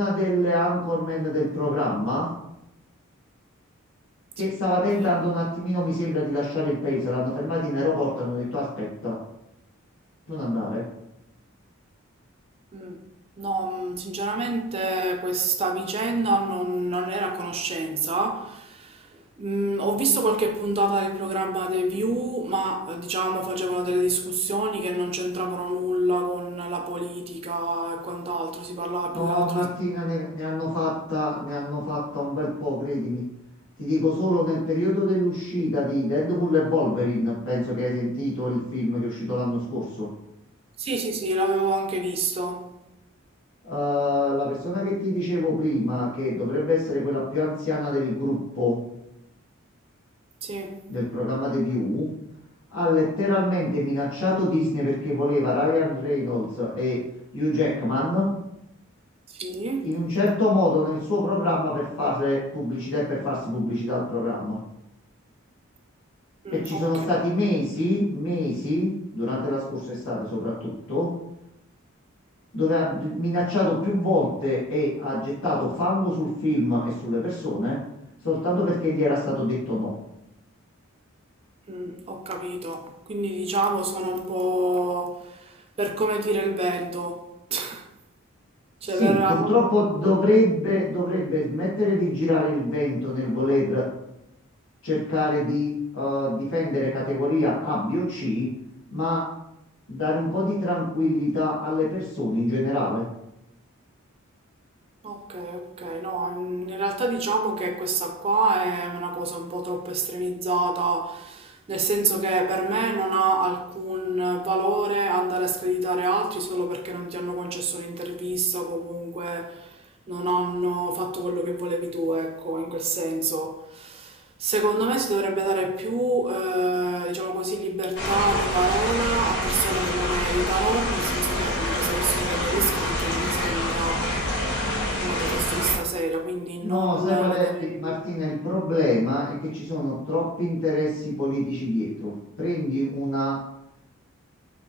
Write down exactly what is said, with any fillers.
dell'anchorman del programma, che stava tentando un attimino, mi sembra, di lasciare il paese. L'hanno fermato in aeroporto e hanno detto aspetta, non andare. No, sinceramente questa vicenda non, non era a conoscenza. Mm, ho visto qualche puntata del programma The View, ma diciamo facevano delle discussioni che non c'entravano nulla con la politica e quant'altro, si parlava più che No, altro. Martina, ne, ne hanno fatta, ne hanno fatta un bel po', credimi. Ti dico solo nel periodo dell'uscita di Deadpool e Wolverine, penso che hai sentito il film che è uscito l'anno scorso. Sì, sì, sì, l'avevo anche visto. Uh, la persona che ti dicevo prima, che dovrebbe essere quella più anziana del gruppo Sì. del programma The View, ha letteralmente minacciato Disney perché voleva Ryan Reynolds e Hugh Jackman Sì. in un certo modo nel suo programma per fare pubblicità e per farsi pubblicità al programma. E Mm, ci sono ok. stati mesi, mesi, durante la scorsa estate soprattutto, dove ha minacciato più volte e ha gettato fango sul film e sulle persone soltanto perché gli era stato detto no. Mm, ho capito. Quindi diciamo sono un po' per come tira il vento. Cioè Sì, verrà... purtroppo dovrebbe, dovrebbe smettere di girare il vento nel voler cercare di eh, difendere categoria A, B o C, ma dare un po' di tranquillità alle persone in generale. Ok, ok, no, in realtà diciamo che questa qua è una cosa un po' troppo estremizzata, nel senso che per me non ha alcun valore andare a screditare altri solo perché non ti hanno concesso l'intervista o comunque non hanno fatto quello che volevi tu, ecco, in quel senso. Secondo me si dovrebbe dare più, eh, diciamo così, libertà di parola a persone che lo meritano, nel senso che se possono vedere iscritti non mi sembra una protesta seria, quindi No, sai qual è, non... Martina? Il problema è che ci sono troppi interessi politici dietro. Prendi una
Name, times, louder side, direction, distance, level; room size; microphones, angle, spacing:
voice 1, 0.0-2.3 4.4-9.2 10.3-10.8 29.1-33.2 33.8-40.1 43.6-48.8 50.9-52.1 52.7-57.0 57.3-58.3 59.8-64.6 66.5-71.1 72.5-77.8 78.2-79.9 88.8-93.8 94.8-98.5 98.9-99.2 99.9-103.1 136.6-143.4, left 1 dB, 85° left, 1.3 m, -25 dB
voice 2, 12.7-13.0 13.4-19.0 19.4-29.6 40.8-42.7 50.4-50.8 59.3-59.9 66.4-67.1 81.7-85.2 85.8-87.9 88.8-89.5 89.9-90.0 105.0-119.7 120.1-134.4 135.0-138.0, right 2 dB, 30° right, 0.3 m, -27 dB
sound 1, 127.9-135.8, left 1 dB, 55° left, 1.3 m, -27 dB
4.7 x 3.3 x 2.6 m
head